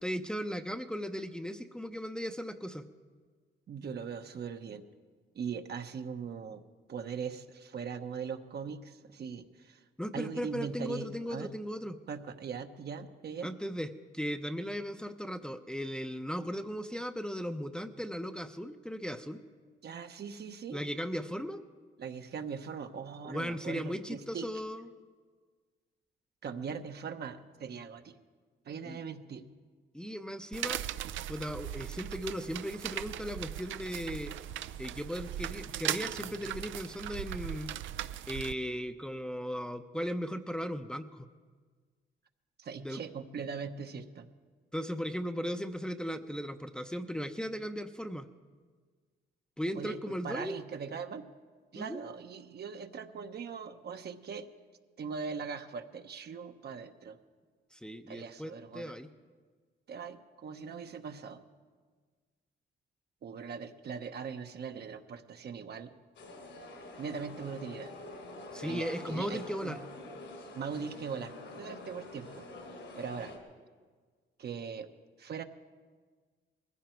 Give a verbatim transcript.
Estás echado en la cama y con la telequinesis como que mandáis a hacer las cosas. Yo lo veo súper bien. Y así como poderes fuera como de los cómics, así, No, espera, algo que espera, te espera, tengo otro, inventaría. tengo A otro, ver, tengo otro. ¿cuál, cuál? Ya, ya, ya, ya. Antes de, que también lo había pensado harto rato, el, el- no me acuerdo cómo se llama, pero de los mutantes, la loca azul, creo que es azul, Ya, sí, sí, la sí. que cambia forma. La que se cambia de forma. Oh, no me Bueno, sería acuerdo muy ese stick. chistoso. Cambiar de forma sería goti. ¿Para qué te voy a mentir? Y más encima, puta, eh, siento que uno siempre que se pregunta la cuestión de eh, qué poder querría, querría, siempre terminé pensando en eh, como cuál es mejor para robar un banco. ¿Sabes Del- qué? Completamente cierto. Entonces, por ejemplo, por eso siempre sale tele- teletransportación, pero imagínate cambiar forma. Puede entrar Podrías como el culpar a dueño. alguien que te cae mal. Ujú. Claro, y, y entrar como el dueño, o sea, que tengo que ver la caja fuerte. Shoo, para adentro. Sí, y Estaría después súper te va bueno. ahí. Te vas como si no hubiese pasado. Uh, pero la, tel- la te- ahora la la teletransportación igual, netamente por utilidad. Sí, es Diría, como y más útil que volar. esto más útil que volar. Darte por tiempo. Pero ahora, que fuera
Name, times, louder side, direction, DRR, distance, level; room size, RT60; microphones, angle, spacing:
voice 1, 0.0-2.9 10.0-12.0 13.4-19.4 20.7-21.6 23.2-24.9 28.9-29.0 29.9-30.8 31.3-34.3 34.8-37.7 38.3-41.3 42.8-43.0 44.7-48.3 49.6-50.6 51.7-52.0 57.7-59.1 68.5-69.8, equal, 5° left, 7 dB, 0.7 m, -37 dB
voice 2, 3.7-4.9 5.3-6.6 6.9-9.8 10.1-11.5 12.1-13.5 19.8-20.9 22.0-24.5 26.4-28.2 28.7-29.4 42.6-44.3 49.7-51.3 51.7-54.5 55.0-57.2 58.1-59.0 59.9-61.4 63.2-65.9 67.0-67.9 68.6-69.8 70.5-72.4 73.0-73.3 74.4-74.9 75.2-75.4, right 6 dB, 55° right, 7 dB, 1.0 m, -40 dB
sound 1, 30.5-38.5, right 12 dB, 80° right, 0.5 m, -38 dB
sound 2, 66.1-73.4, left 2 dB, 75° left, 3.6 m, -46 dB
21.0 x 15.5 x 4.5 m, 1.5 s
cardioid pair, 90°, 20 cm